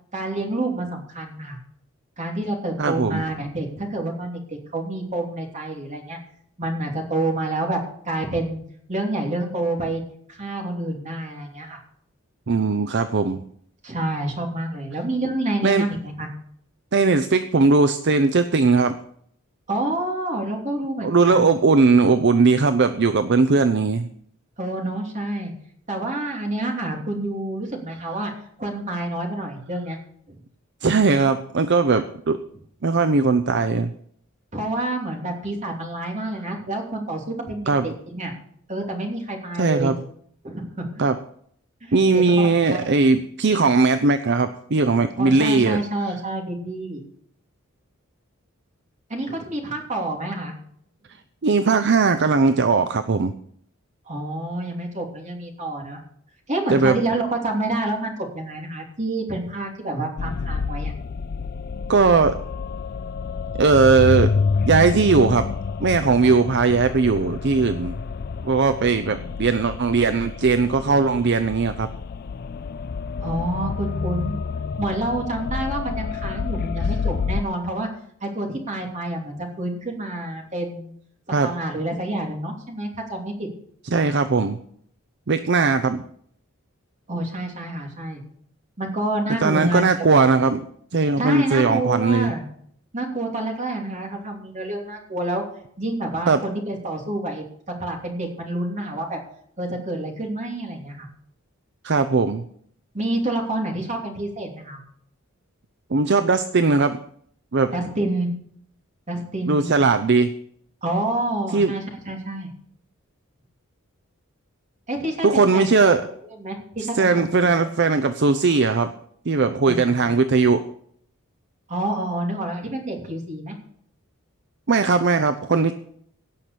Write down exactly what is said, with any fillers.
การเลี้ยงลูกมันสำคัญค่ะการที่เราเติบโตครับผมมาเนี่ยเด็กถ้าเกิดว่าตอนเด็กๆเขามีปมในใจหรืออะไรเงี้ยมันอาจจะโตมาแล้วแบบกลายเป็นเรื่องใหญ่เรื่องโตไปฆ่าคนอื่นได้อะไรเงี้ยค่ะอืมครับผมใช่ชอบมากเลยแล้วมีเรื่องอะไรในแนะนำอีกไหมคะใน Netflix ผมดู Stranger Things ครับอ๋อเราก็รู้เหมือนกัน ดูแล้วอบอุ่นอบอุ่นดีครับแบบอยู่กับเพื่อนๆอย่างนี้เออเนาะใช่แต่ว่าอันเนี้ยค่ะคุณยูรู้สึกไหมคะว่าคนตายน้อยไปหน่อยเรื่องเนี้ยใช่ครับมันก็แบบดูไม่ค่อยมีคนตายเพราะว่าเหมือนแบบปีศาจมันร้ายมากเลยนะแล้วคนต่อสู้ก็เป็นครับเด็กๆจริงอ่ะเออแต่ไม่มีใครตายเลย ใช่ครับครับมี มีเด็กก็ใช่ไอพี่ของแมดแม็กนะครับพี่ของแม็กอ๋อใช่บิลลี่อะใช่ใช่ใช่บิลลี่อันนี้เขาจะมีภาคต่อไหมคะนี่ภาคห้ากำลังจะออกครับผมอ๋อยังไม่จบแล้วยังมีต่อนะเอ๊ะเหมือนคราวแต่แบบที่แล้วเราก็จำไม่ได้แล้วมันจบยังไงนะคะที่เป็นภาคที่แบบว่าพักค้างไว้อ่ะก็เอ่อย้ายที่อยู่ครับแม่ของวิวพาย้ายไปอยู่ที่อื่นก็ก็ไปแบบเรียนโรงเรียนเจนก็เข้าโรงเรียนอย่างเงี้ยครับอ๋อคุณคุณเหมือนเราจำได้ว่ามันยังค้างอยู่มันยังไม่จบแน่นอนเพราะว่าไอ้ตัวที่ตายไปอ่ะเหมือนจะฟื้นขึ้นมาเป็นสัตว์ประหลาดหรือครับอะไรสักอย่างหนึ่งเนาะใช่ไหมถ้าจำไม่ผิดใช่ครับผมเวกหน้าครับโอ้ใช่ใช่ค่ะใช่มันก็แต่ตอนน่ากลัวนั้นก็น่ากนะเหมือนกัน ลัวนะครับใช่ใช่มันสยองน่ากลัวขวัญเลยน่ากลัวตอนแรกๆนะคะเขาทำเนื้อเรื่องน่ากลัวแล้วยิ่งแบบว่าคนที่ครับ ไปต่อสู้กับไอ้สัตว์ประหลาดเป็นเด็กมันลุ้นนะคะว่าแบบเออจะเกิดอะไรขึ้นไหมอะไรอย่างเงี้ยค่ะครับผมมีตัวละครไหนที่ชอบเป็นพิเศษไหมคะผมชอบดัสตินนะครับแบบดัสตินดัสตินดูฉลาดดีอ๋อที่ใช่ใช่ใช่ใช่เอ๊ะที่ใช่ทุกเป็นแฟนคนไม่เชื่อใช่ไหมที่ใช่แฟนเป็นแฟนแฟนแฟนกับซูซี่อะครับที่แบบคุยกันทางวิทยุอ๋ออ๋อนึกออกแล้วที่เป็นเด็กผิวสีไหมไม่ครับไม่ครับคนนี้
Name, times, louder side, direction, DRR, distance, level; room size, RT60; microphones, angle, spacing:
voice 1, 0.1-1.6 2.2-6.2 6.6-7.8 8.0-8.6 8.9-10.0 10.3-11.8 13.8-16.3 19.7-21.4 24.6-25.5 25.9-28.3 28.6-30.0 30.3-30.4 34.5-38.3 38.7-39.9 40.4-41.0 41.8-42.3 42.7-42.8 45.2-47.0 49.1-50.6 54.1-56.0 56.5-60.9 73.2-74.4 74.8-77.9 78.2-80.9 81.4-83.5 87.1-88.2 88.8-89.8 91.2-92.4 92.9-95.4 95.8-97.4 97.8-99.2 99.6-101.1 102.9-104.8 107.7-108.3 109.1-109.7 110.8-112.5 114.9-115.6 116.2-117.5 119.7-119.8 121.7-123.5, right 1 dB, 35° right, 1 dB, 2.9 m, -28 dB
voice 2, 2.8-3.2 12.5-13.4 15.6-15.8 16.9-19.0 21.0-24.1 30.8-32.4 32.8-33.9 37.7-37.9 39.6-40.0 41.0-41.2 41.9-45.8 51.4-53.3 56.7-57.0 61.9-62.4 63.6-64.3 64.7-65.4 65.8-67.9 68.4-71.9 81.3-81.5 83.9-84.6 85.3-86.0 89.4-90.6 90.9-92.3 96.3-96.4 101.8-102.5 105.9-107.0 107.5-107.7 109.5-110.3 111.5-111.7 115.2-116.1 116.9-118.9 119.3-120.6 124.7-125.7, right 4 dB, 55° right, 10 dB, 0.6 m, -19 dB
sound 1, 60.2-77.4, left 5 dB, 45° left, 0.4 m, -28 dB
17.5 x 5.9 x 6.9 m, 0.65 s
head